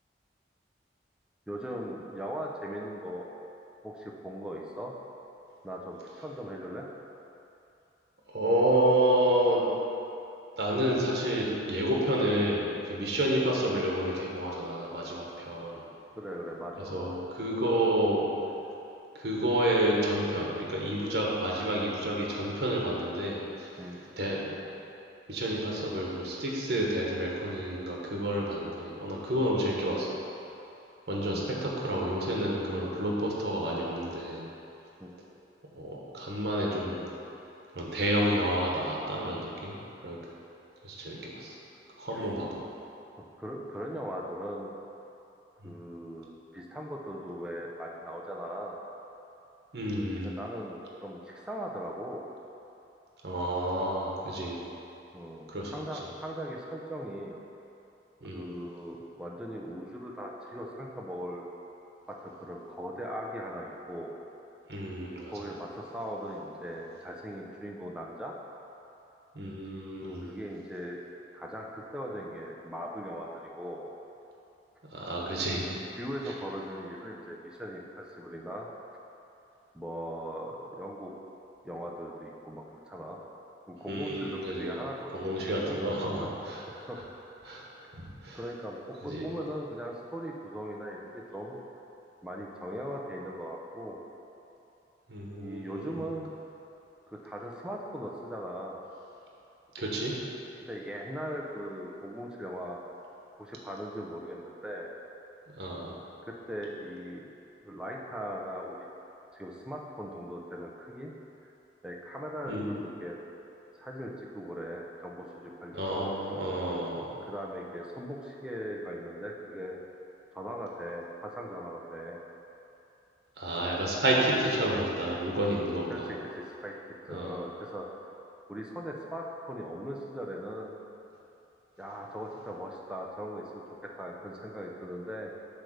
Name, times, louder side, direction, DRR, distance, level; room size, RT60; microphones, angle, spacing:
voice 1, 1.5-3.3 3.8-4.9 5.6-6.9 16.2-17.2 23.8-24.0 31.2-31.8 35.0-35.1 42.1-42.3 43.2-44.8 45.6-48.8 50.2-52.2 55.1-57.4 58.3-61.5 62.1-64.1 65.3-68.3 70.0-71.0 71.3-73.9 75.9-78.7 79.7-81.1 81.6-83.2 83.7-85.4 85.7-85.8 86.2-87.0 88.3-91.6 92.2-94.0 95.3-96.3 97.1-98.8 100.6-102.8 103.4-104.9 106.2-107.3 107.6-108.9 109.3-111.1 111.8-113.2 113.8-116.2 117.2-119.8 120.3-122.2 125.9-126.7 127.0-127.9 128.5-130.8 131.8-135.3, equal, 5° right, -2 dB, 0.6 m, -39 dB
voice 2, 8.3-9.6 10.6-15.8 16.9-18.3 19.1-23.7 24.2-24.5 25.3-30.1 31.1-34.4 35.8-37.0 37.7-39.8 40.0-40.2 40.8-41.6 42.0-42.6 45.6-45.7 49.7-50.3 53.2-54.6 55.5-55.7 58.2-58.5 64.7-65.3 69.3-70.3 74.9-75.7 83.9-84.8 85.1-86.6 87.4-87.7 87.9-88.4 89.0-89.3 95.1-96.0 99.7-100.1 105.6-106.0 112.5-112.6 115.7-117.2 123.4-126.1 127.1-127.4, right 1 dB, 65° right, -3 dB, 1.2 m, -29 dB
8.2 x 3.3 x 6.4 m, 2.8 s
head